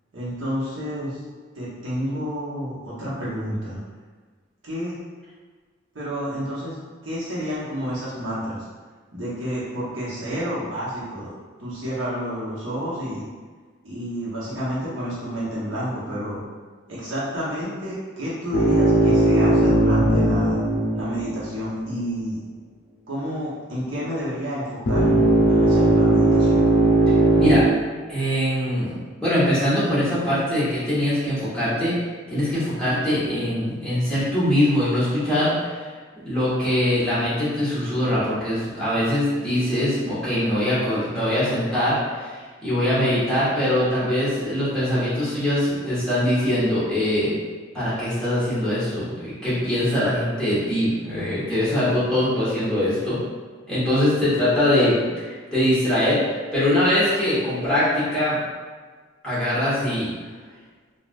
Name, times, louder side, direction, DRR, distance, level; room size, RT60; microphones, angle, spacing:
voice 1, 0.1-1.2 1.5-3.8 4.6-5.0 5.9-6.8 7.0-8.6 9.1-11.3 11.6-13.2 13.8-16.4 16.9-20.6 20.9-22.4 23.1-25.1 25.5-26.6, equal, 85° right, -8 dB, 1.0 m, -29 dB
sound 1, 18.5-21.9 24.9-27.6, right 1 dB, 70° left, 0.5 m, -18 dB
voice 2, 28.1-28.9 29.2-31.9 32.3-35.5 36.1-42.3 42.6-47.3 47.7-53.2 53.7-56.2 56.5-58.4 59.2-60.1, left 1 dB, 5° left, -12 dB, 1.2 m, -22 dB
3.2 x 2.4 x 2.5 m, 1.5 s
head